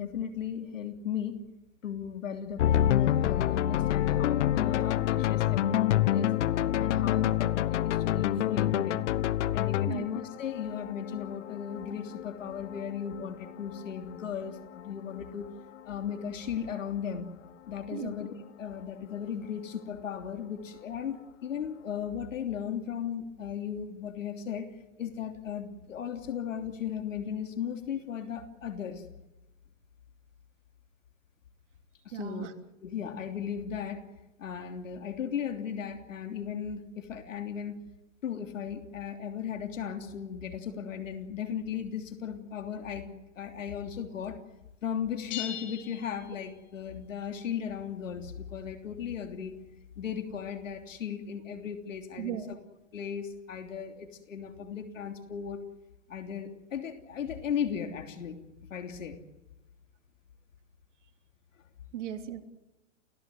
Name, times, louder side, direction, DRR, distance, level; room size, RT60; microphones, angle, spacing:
voice 1, 0.0-1.4 1.8-6.3 6.7-9.0 9.5-15.5 15.8-17.3 17.7-24.7 25.0-29.0 32.0-32.5 32.8-34.0 34.4-37.8 38.2-44.4 44.8-49.5 50.0-52.6 52.9-55.6 56.1-59.2, left 8 dB, 85° left, 6 dB, 3.2 m, -36 dB
sound 1, 2.6-15.2, left 12 dB, 65° left, 1.2 m, -28 dB
voice 2, 32.1-32.5 52.2-52.5 61.9-62.4, right 10 dB, 65° right, 6 dB, 3.3 m, -36 dB
sound 2, 45.3-46.9, left 10 dB, 30° left, 4.6 m, -40 dB
28.5 x 17.5 x 7.9 m, 1.0 s
hypercardioid pair, 130°, 38 cm